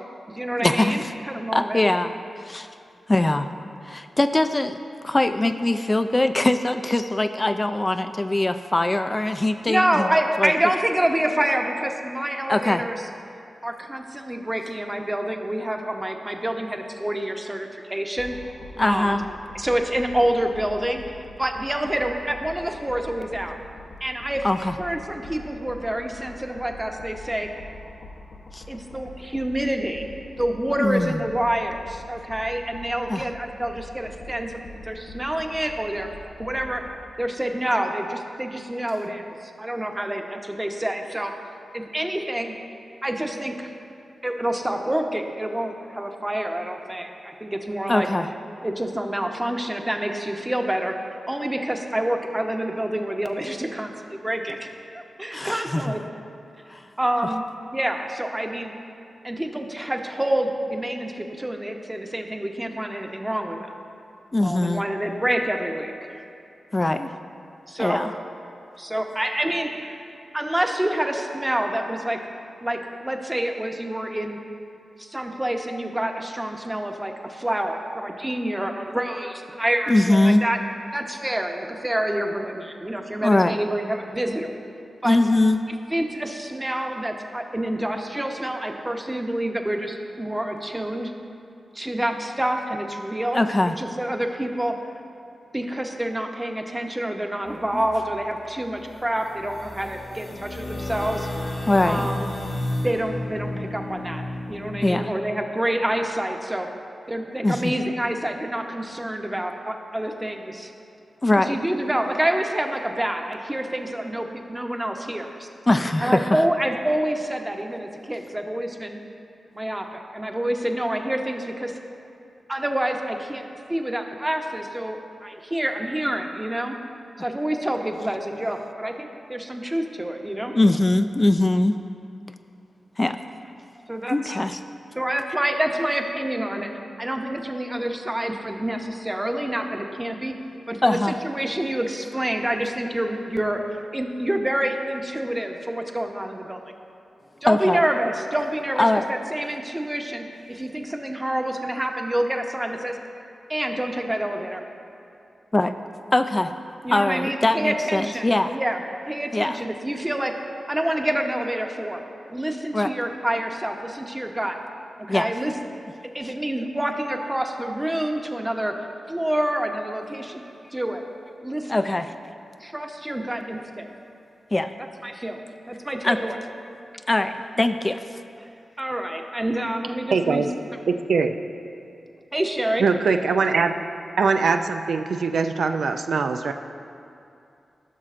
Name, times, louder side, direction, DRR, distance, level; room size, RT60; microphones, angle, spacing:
voice 1, 0.0-1.8 9.7-13.0 13.6-18.3 18.8-19.2 19.5-23.5 24.0-24.5 24.8-27.5 28.7-30.1 30.4-36.1 36.4-36.8 37.2-41.3 41.7-42.5 43.0-43.7 44.2-48.1 48.6-50.9 51.3-54.7 54.9-56.0 57.0-57.5 57.7-58.7 59.2-63.7 64.4-66.2 67.7-68.1 68.8-70.0 70.3-72.2 72.6-74.4 75.0-80.6 80.9-84.5 85.0-85.2 85.9-91.1 91.7-93.4 93.8-94.7 95.5-101.3 101.8-102.3 102.8-106.7 107.1-110.7 111.3-115.5 116.0-119.0 119.5-121.7 122.5-123.4 123.7-126.8 127.2-130.5 133.9-134.3 135.0-136.7 137.0-140.3 140.7-146.6 147.4-153.0 153.5-154.6 156.8-158.8 159.0-160.3 160.7-162.0 162.3-164.6 165.0-165.5 166.1-168.7 169.1-170.4 170.7-171.0 171.4-171.7 172.6-173.9 175.0-175.4 175.7-176.4 178.8-180.4 182.3-182.9, right 1 dB, 15° right, 3 dB, 0.8 m, -27 dB
voice 2, 0.6-1.1 1.5-2.1 2.4-2.7 3.1-3.5 3.8-4.8 5.0-10.1 10.4-10.5 12.5-12.8 18.8-19.3 24.4-24.7 28.5-28.6 30.8-31.2 33.1-33.2 47.9-48.3 55.3-55.9 56.7-56.8 64.3-64.9 66.7-67.1 67.8-68.1 79.9-80.4 83.2-83.6 85.0-85.6 93.3-93.8 101.7-102.1 104.8-105.1 107.4-107.7 111.2-111.6 115.7-116.4 130.5-131.7 133.0-133.2 134.1-134.6 140.8-141.2 147.5-147.8 148.8-149.1 155.5-155.7 156.1-156.5 156.9-158.6 159.3-159.5 162.7-162.9 165.1-165.3 171.7-172.1 174.5-174.7 176.0-176.2 177.1-178.0, left 2 dB, 30° left, 8 dB, 0.3 m, -21 dB
sound 1, 18.2-37.0, left 2 dB, 75° left, 0.9 m, -44 dB
sound 2, 97.5-98.2 98.8-98.9 99.1-105.1, left 1 dB, 45° left, 1.0 m, -32 dB
voice 3, 180.1-180.5 180.9-181.3 182.8-183.7 184.2-186.5, right 5 dB, 80° right, 6 dB, 0.3 m, -22 dB
15.5 x 6.2 x 2.5 m, 2.5 s
cardioid pair, 60°, 0 cm